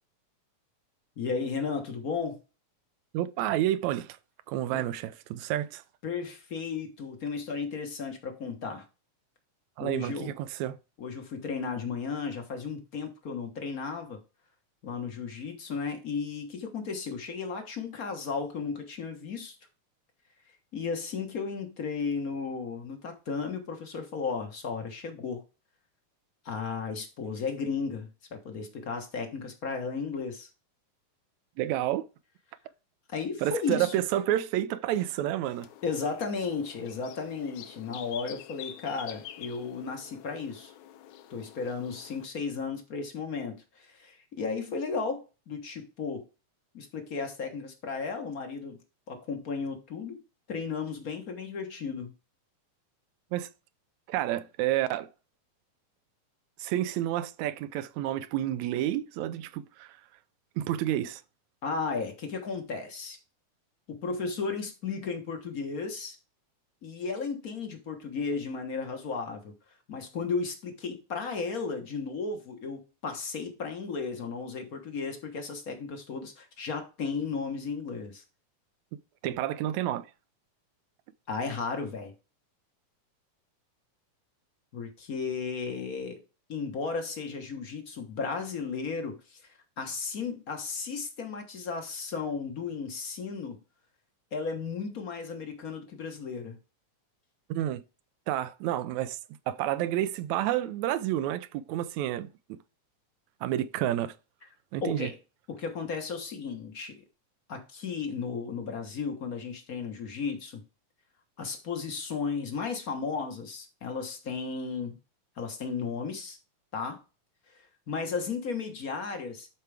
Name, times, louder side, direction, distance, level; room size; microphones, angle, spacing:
voice 1, 1.2-2.4 4.7-4.8 6.0-8.8 9.8-10.3 11.0-14.2 14.8-19.5 20.7-25.4 26.4-30.5 33.1-33.9 35.8-40.7 41.3-46.2 46.7-48.8 49.1-50.2 50.5-52.1 61.6-63.2 63.9-66.2 66.8-69.5 69.9-78.2 81.3-82.1 84.7-86.2 86.5-93.6 94.3-96.6 104.8-105.1 105.5-107.0 107.5-110.6 111.4-115.0 115.4-116.4 116.7-117.0 117.5-119.5, left 5 dB, 50° left, 1.1 m, -34 dB
voice 2, 3.1-4.2 4.5-5.8 9.8-10.8 31.6-32.1 33.4-35.7 53.3-53.5 54.1-55.1 56.6-60.0 60.6-61.2 79.2-80.1 97.5-97.8 98.3-99.2 99.5-102.6 103.4-104.1 104.7-105.1, right 13 dB, 75° right, 1.9 m, -30 dB
sound 1, 35.4-42.3, left 11 dB, 80° left, 2.1 m, -47 dB
12.5 x 4.6 x 3.4 m
omnidirectional pair, 3.5 m